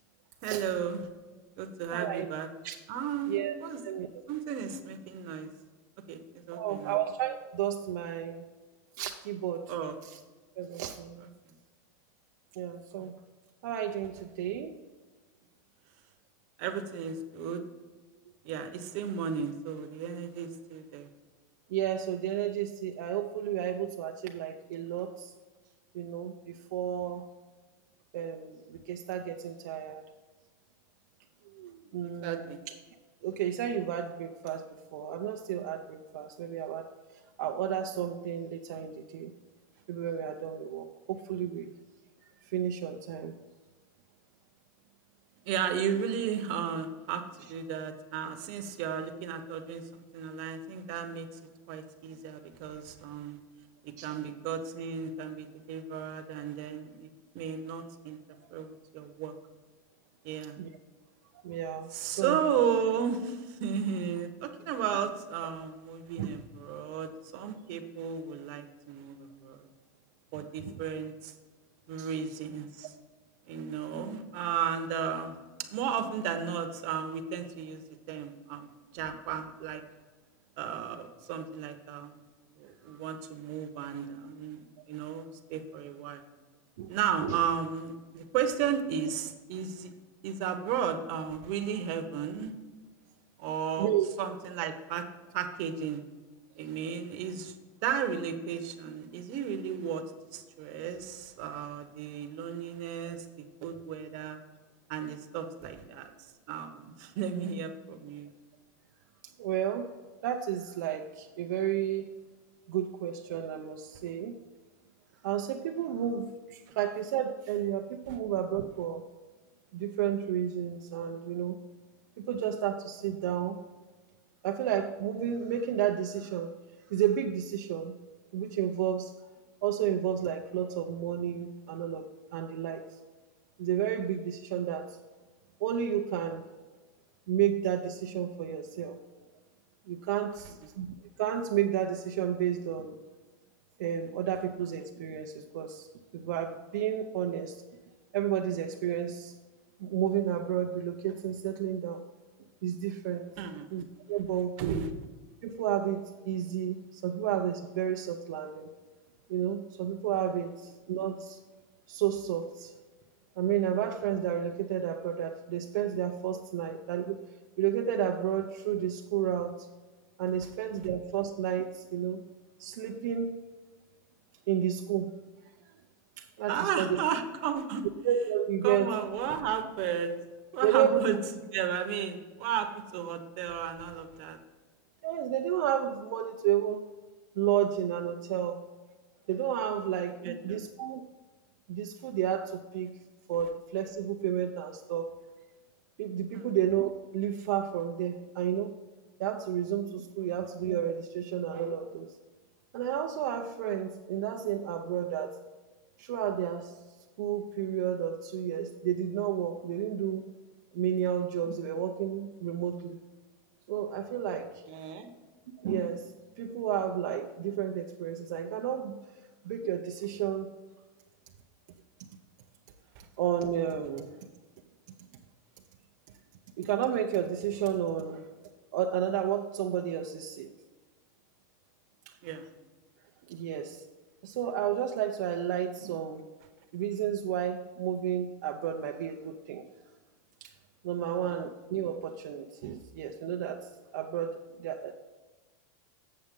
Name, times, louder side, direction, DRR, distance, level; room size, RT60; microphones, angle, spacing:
voice 1, 0.4-1.0 1.6-2.5 2.9-3.8 4.3-5.5 6.1-6.2 6.5-7.0 9.7-10.0 16.6-17.6 18.4-21.1 32.2-32.6 45.4-47.2 47.5-51.3 51.7-53.4 53.8-57.1 57.3-58.2 58.5-59.3 60.2-60.6 61.9-69.6 70.3-71.3 71.9-72.9 73.5-79.8 80.6-82.2 82.6-86.2 86.9-89.9 90.2-92.5 93.4-93.9 94.2-95.0 95.3-96.0 96.6-97.5 97.8-100.0 100.3-103.2 103.6-104.4 104.9-106.1 106.5-108.3 153.4-153.7 154.6-154.9 176.5-177.8 178.6-180.2 180.5-181.2 181.5-184.4 190.2-190.6 196.3-196.5 214.7-215.1 232.2-232.5, right 8 dB, 50° right, 7 dB, 1.0 m, -34 dB
voice 2, 1.9-2.3 2.6-2.7 3.3-3.5 3.8-4.1 6.5-8.4 9.0-9.6 10.0-10.2 10.6-11.3 12.5-13.2 13.6-14.8 21.7-25.3 25.9-27.2 28.1-30.0 31.5-32.5 33.2-36.9 37.4-39.3 39.9-41.7 42.5-43.3 54.0-54.1 60.6-60.7 61.3-62.4 66.2-66.3 70.7-70.8 72.0-72.1 82.9-83.0 86.8-87.0 87.2-87.4 93.8-94.1 109.4-109.9 110.2-112.1 112.7-114.4 115.2-119.0 119.7-121.6 122.2-123.6 124.4-126.5 126.9-128.0 128.3-129.1 129.6-133.0 133.6-135.0 135.6-136.5 137.3-139.0 139.9-143.0 143.8-145.9 146.1-147.6 148.1-149.3 149.8-152.0 152.6-153.3 153.7-154.8 155.4-158.7 159.3-161.4 161.9-162.7 163.4-167.2 167.6-169.7 170.2-172.2 172.6-173.4 174.5-175.1 176.2-177.0 178.0-178.9 180.6-181.0 185.0-186.9 187.4-188.6 189.3-191.0 191.7-192.9 193.3-195.1 196.0-198.7 199.2-202.1 202.7-205.4 206.0-206.7 207.2-210.3 210.7-213.0 213.7-214.6 215.6-216.1 216.4-219.0 219.4-220.5 223.2-224.2 226.6-228.3 228.7-230.5 232.1-232.2 233.3-233.8 234.2-236.2 236.7-239.6 240.4-240.5 240.8-244.9, right 10 dB, 75° right, 3 dB, 0.6 m, -31 dB
7.6 x 7.3 x 3.7 m, 1.3 s
supercardioid pair, 135°, 10 cm